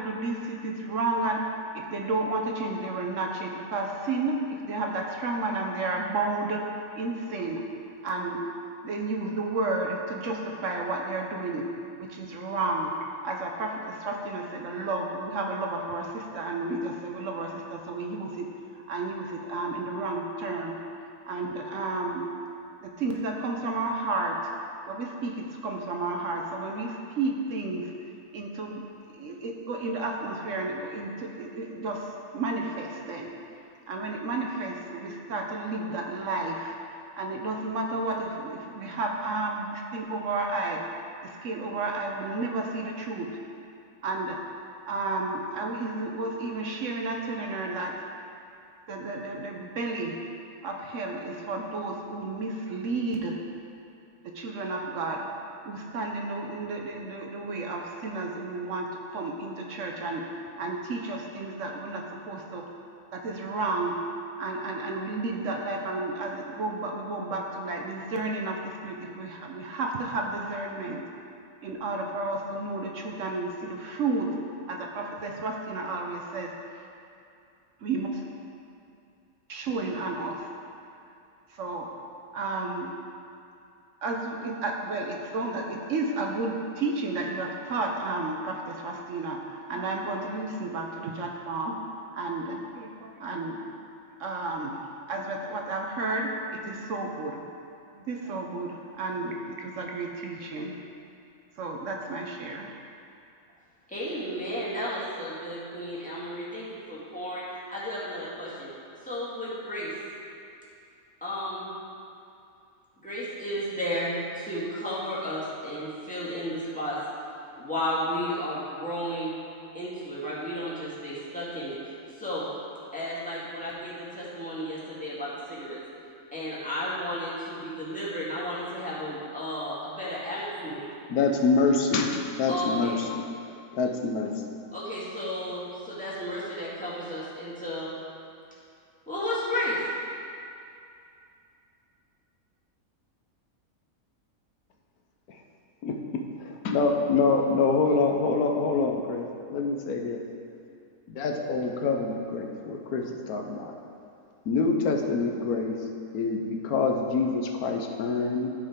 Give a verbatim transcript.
release it, it's wrong, and if they don't want to change, they will not change, because sin, if they have that strong man and they are bound in sin, and they use the word to justify what they're doing, which is wrong. As our prophetess Faustina said, the love, we have a love for our sister, and we just say we love our sister, so we use it and use it um, in the wrong term. And um, the things that comes from our heart, when we speak, it comes from our heart. So when we speak things into, it, it go in the atmosphere, and it go into, it, it just manifests then. And when it manifests, we start to live that life. And it doesn't matter what, if, if we have um, this thing over our eye, the scale over our eye, we'll never see the truth. And um, I was even sharing and telling her that the, the, the, the belly of hell is for those who mislead the children of God, who stand in the, in the, in the, the way of sinners who want to come into church and, and teach us things that we're not supposed to, that is wrong. And, and, and we live that life, and as it go back, we go back to like discerning of the Spirit. If we, have, we have to have discernment in order for us to know the truth and we see the fruit. As the prophetess Faustina always says, we must show it on us. So, um, as it, uh, well, it's known that it is a good teaching that you have taught, um, Prophetess Faustina, and I'm going to listen back to the jot form, and and. Um, as what I've heard, it is so good. It is so good, and it was a great teaching. So that's my share. Amen. That was so good, Queen Elmarie. Thank you for pouring. I do have another question. So with grace, um, grace is there to cover us and fill in the spots while we are growing into it, right? We don't just stay stuck in it. So as like when I gave the testimony yesterday about the cigarettes, and I wanted to be delivered, and I wanted to have a, uh, a better attitude. That's mercy. That's okay. mercy. That's mercy. Okay, so so that's mercy that covers us into, well, what's grace? no, no, no, hold on, hold on, hold on, Chris. Let me say this. That's old covenant grace, what Chris is talking about. New Testament grace is because Jesus Christ earned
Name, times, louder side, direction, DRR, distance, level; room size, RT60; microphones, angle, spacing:
voice 1, 0.0-6.6 7.0-7.6 8.0-8.4 8.8-11.7 12.0-12.9 13.2-18.5 18.7-20.7 21.3-22.2 22.8-24.5 24.9-27.9 28.3-28.9 29.1-33.3 33.9-36.8 37.1-40.8 41.2-43.3 44.0-44.4 44.9-47.9 48.9-50.2 50.6-53.4 54.2-55.3 55.6-60.2 60.6-62.7 63.1-64.0 64.4-71.0 71.6-74.3 74.7-76.5 77.8-78.3 79.5-80.5 81.5-81.9 82.3-82.9 84.0-91.8 92.1-93.7 94.2-94.8 95.1-97.4 97.9-100.7 101.6-102.7, right 2 dB, 65° right, 1 dB, 1.0 m, -32 dB
voice 2, 103.9-108.7 109.1-109.9 111.2-111.7 113.0-117.0 117.6-119.4 119.7-121.8 122.2-122.5 122.9-125.8 126.3-130.9 132.5-133.0 134.7-138.0 139.1-139.8, equal, 5° left, -10 dB, 1.9 m, -33 dB
voice 3, 131.1-133.2 133.7-134.3 145.8-145.9 146.6-150.2 151.1-153.7 154.5-155.8 156.1-158.5, left 4 dB, 85° left, 2 dB, 1.2 m, -26 dB
13.0 x 4.8 x 3.7 m, 2.5 s
omnidirectional pair, 1.5 m